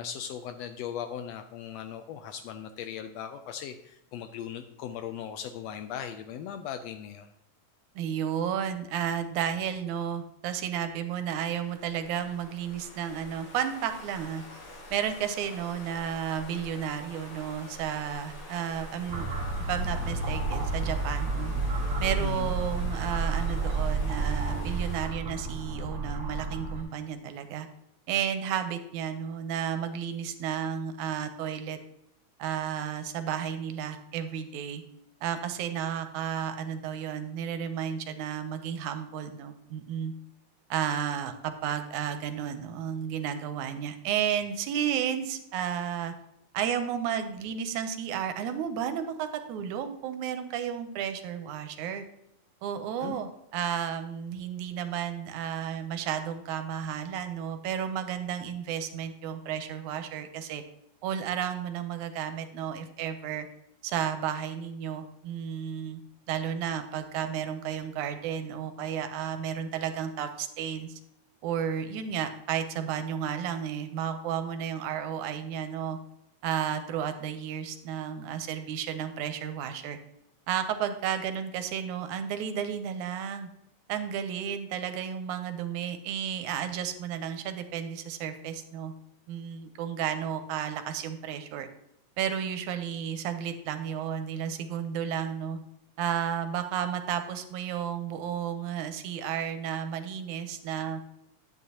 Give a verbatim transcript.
Nasusukat na jowa ko na kung ano ko, husband material ba ako kasi kung maglunod kung marunong ako sa gawaing bahay, 'di ba, yung mga bagay na yun. Ayun, ah, dahil 'no, sa sinabi mo na ayaw mo talagang maglinis ng ano fun fact lang, ah, meron kasi 'no na bilyonaryo 'no sa, ah, um, if I'm not mistaken sa Japan, hmm. Merong, ah, ano doon na bilyonaryo na C E O ng malaking kumpanya talaga and habit niya 'no na maglinis ng, ah, toilet, ah, sa bahay nila everyday. Ah, kasi nakaka-ano daw 'yun, nire-remind siya na maging humble 'no, mm. Ah, kapag, ah, gano'n 'no, ang ginagawa niya. And since, ah, ayaw mo maglinis ng C R, alam mo ba na makakatulong kung meron kayong pressure washer? Hmm, Oo, um, hindi naman, ah, masyadong kamahalan 'no, pero magandang investment yung pressure washer kasi all around mo ng magagamit 'no, if ever sa bahay ninyo. Hmm, lalo na pagka meron kayong garden o kaya, ah, meron talagang top stains or yun nga, kahit sa banyo nga lang, eh, makukuha mo na yung R O I niya 'no, ah, throughout the years ng, ah, serbisyo ng pressure washer. Ah, kapagka gano'n kasi 'no, ang dali-dali na lang. Tanggalin talaga yung mga dumi, eh, a-adjust mo na lang siya depende sa surface 'no, hmm, kung gaano kalakas yung pressure. Pero usually saglit lang yon, ilang segundo lang 'no. Ah, baka matapos mo yung buong, ah, C R na malinis na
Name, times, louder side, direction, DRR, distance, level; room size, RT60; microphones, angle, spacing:
voice 1, 0.0-7.3 22.2-22.5 53.0-53.2, left 9 dB, 85° left, 8 dB, 1.5 m, -38 dB
voice 2, 8.0-14.4 14.9-19.3 19.7-21.5 22.0-27.7 28.1-31.8 32.4-34.8 35.2-40.1 40.7-46.1 46.5-52.0 52.6-60.6 61.0-63.5 63.8-66.0 66.3-71.0 71.4-76.0 76.4-80.0 80.5-83.5 83.9-88.9 89.3-91.7 92.2-95.6 96.0-101.0, right 9 dB, 85° right, 8 dB, 2.1 m, -32 dB
River Frome, 10.9-25.1, left 1 dB, 60° left, 3.1 m, -47 dB
sound 1, 19.1-26.8, right 3 dB, 40° right, 1.9 m, -30 dB
10.0 x 8.4 x 2.8 m, 0.79 s
omnidirectional pair, 3.4 m